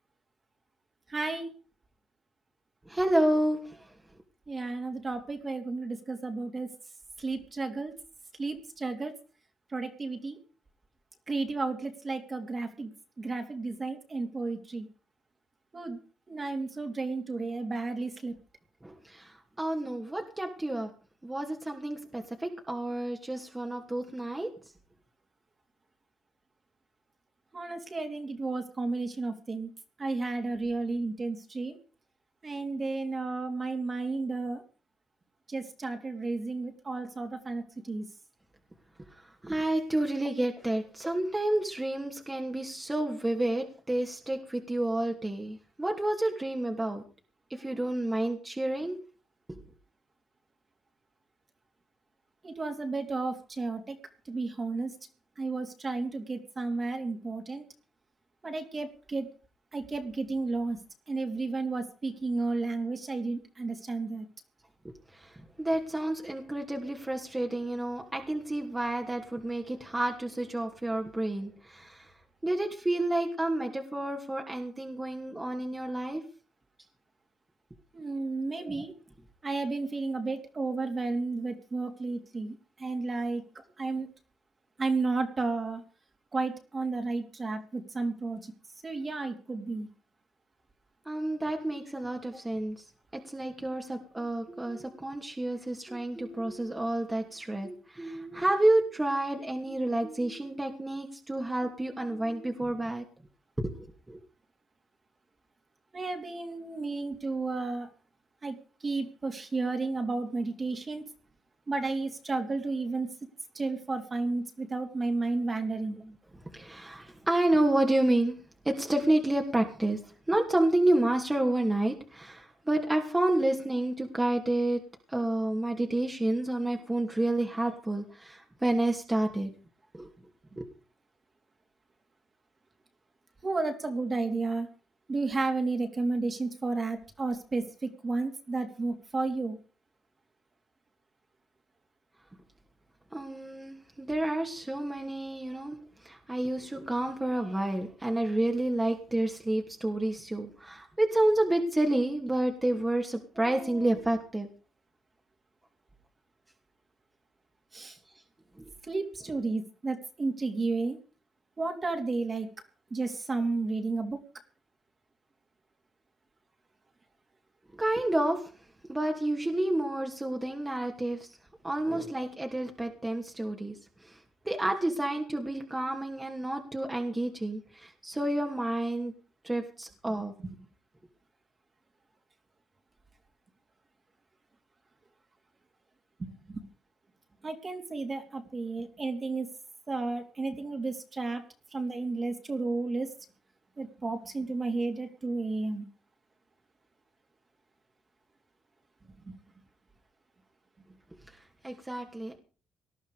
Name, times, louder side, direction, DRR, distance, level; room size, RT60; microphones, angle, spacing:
voice 1, 1.1-1.5 4.5-6.7 7.2-8.0 8.4-9.1 9.7-10.4 11.3-12.9 13.2-14.9 15.7-16.0 16.3-18.3 27.5-29.7 30.0-31.8 32.4-34.6 35.5-38.0 52.4-54.0 54.3-54.9 55.4-57.6 58.4-59.3 59.7-60.8 61.1-64.3 77.9-78.9 79.4-83.4 83.8-84.1 84.8-85.8 86.3-88.5 88.8-89.9 105.9-107.9 108.4-108.6 108.8-111.1 111.7-113.1 113.5-116.0 133.4-134.7 135.1-139.6 157.7-158.0 158.8-161.0 161.6-162.5 162.9-164.2 180.1-180.5 186.2-186.6 187.4-189.5 189.9-191.4 191.7-193.1 193.8-195.8 199.3-199.4, right 3 dB, 30° right, 5 dB, 3.3 m, -32 dB
voice 2, 2.9-3.8 18.8-20.9 21.2-24.5 39.4-47.0 47.5-49.0 49.5-49.6 65.1-72.1 72.4-76.2 78.6-78.8 91.1-92.8 93.2-103.0 103.6-104.2 116.5-118.4 118.6-120.0 120.3-124.8 125.1-129.5 129.9-130.1 130.6-130.7 143.1-145.8 146.0-154.5 167.8-168.4 168.9-171.3 171.6-173.7 174.0-174.2 174.4-179.1 179.4-180.3 201.6-202.4, right 1 dB, 15° right, 2 dB, 2.8 m, -30 dB
19.5 x 12.0 x 5.1 m, 0.38 s
cardioid pair, 90°, 0 cm